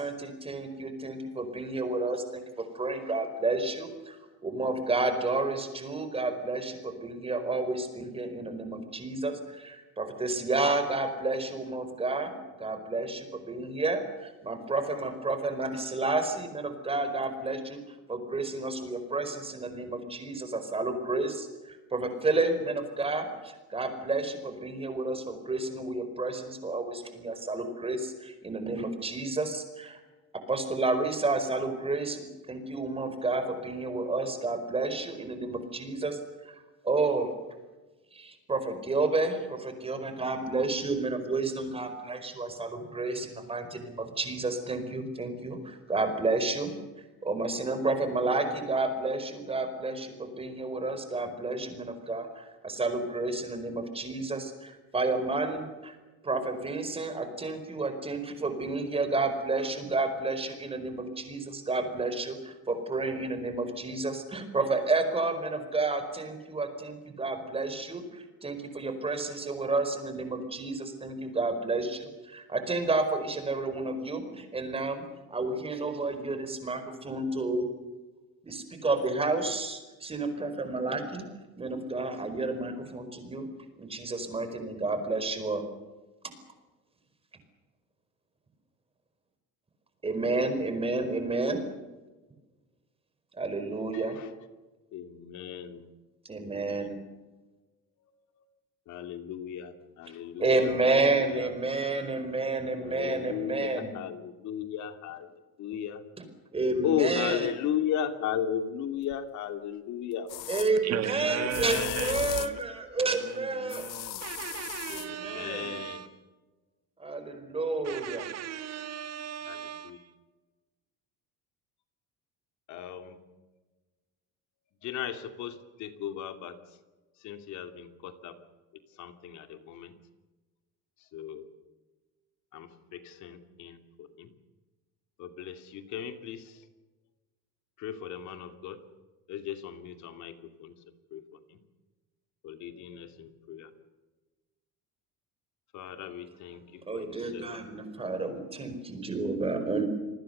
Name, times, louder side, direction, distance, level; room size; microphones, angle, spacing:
voice 1, 0.0-4.2 4.4-30.0 30.5-32.2 32.5-37.3 38.1-46.7 47.2-56.0 56.2-77.7 78.4-81.3 81.6-83.5 83.8-85.6 90.0-91.6 93.3-94.1 96.2-97.0 100.4-103.9 106.5-107.5 110.5-113.8 114.9-115.7 117.0-118.3 146.9-149.9, right 3 dB, 15° right, 4.8 m, -31 dB
voice 2, 93.9-94.3 94.9-95.9 96.4-96.9 98.0-98.4 98.9-101.5 102.8-105.3 105.6-106.0 106.8-110.3 111.4-112.5 115.1-116.0 119.5-120.0 122.7-123.2 124.8-126.5 127.2-128.3 128.9-129.9 131.0-131.4 132.5-134.3 135.2-136.7 137.8-138.8 139.3-140.3 140.6-140.7 141.1-141.6 142.4-143.7 145.7-147.7, left 9 dB, 60° left, 2.8 m, -36 dB
sound 1, 109.1-109.2 110.3-110.7 111.5-112.6 113.7-115.1, left 18 dB, 90° left, 1.3 m, -37 dB
voice 3, 110.8-112.6 113.1-116.1 117.8-120.1, right 9 dB, 55° right, 1.9 m, -37 dB
28.5 x 20.5 x 6.8 m
cardioid pair, 140°, 32 cm